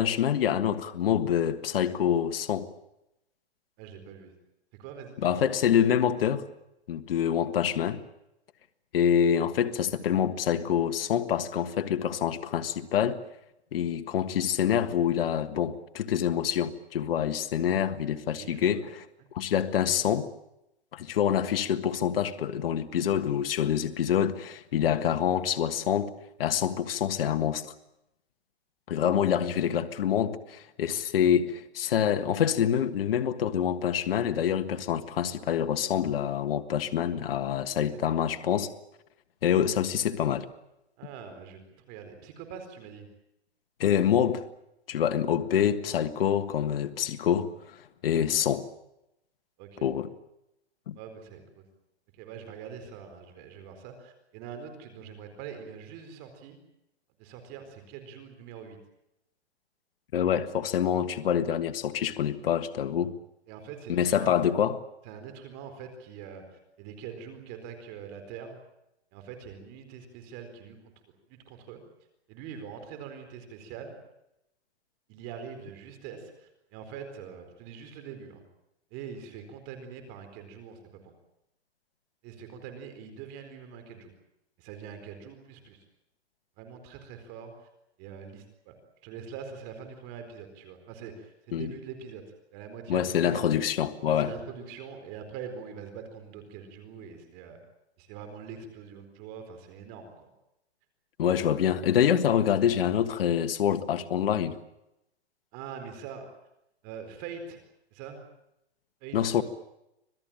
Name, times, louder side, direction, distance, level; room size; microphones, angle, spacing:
voice 1, 0.0-2.7 5.2-6.4 6.9-8.0 8.9-13.2 13.7-19.0 19.3-20.3 20.9-26.1 26.4-27.6 28.9-38.7 39.4-40.4 43.8-44.5 44.9-47.5 48.0-48.6 49.8-50.1 50.9-51.0 60.1-63.1 63.9-64.8 91.5-91.7 92.9-94.3 101.2-104.6 109.1-109.4, left 9 dB, 60° left, 1.6 m, -26 dB
voice 2, 3.8-4.3 4.8-5.5 18.3-18.9 38.1-38.2 41.0-41.6 41.9-43.1 48.3-48.4 49.6-49.9 51.0-51.6 52.2-56.6 57.2-58.8 63.5-64.4 65.0-68.6 69.1-70.9 71.3-71.8 72.3-73.9 75.1-78.4 78.9-81.0 82.2-84.1 84.6-85.8 86.6-87.7 88.0-88.7 89.0-92.2 92.5-93.4 94.0-97.6 98.0-100.3 101.5-101.7 105.5-106.3 106.8-107.6 107.9-108.2 109.0-109.4, right 7 dB, 30° right, 4.3 m, -43 dB
26.5 x 17.5 x 8.8 m
hypercardioid pair, 155°, 33 cm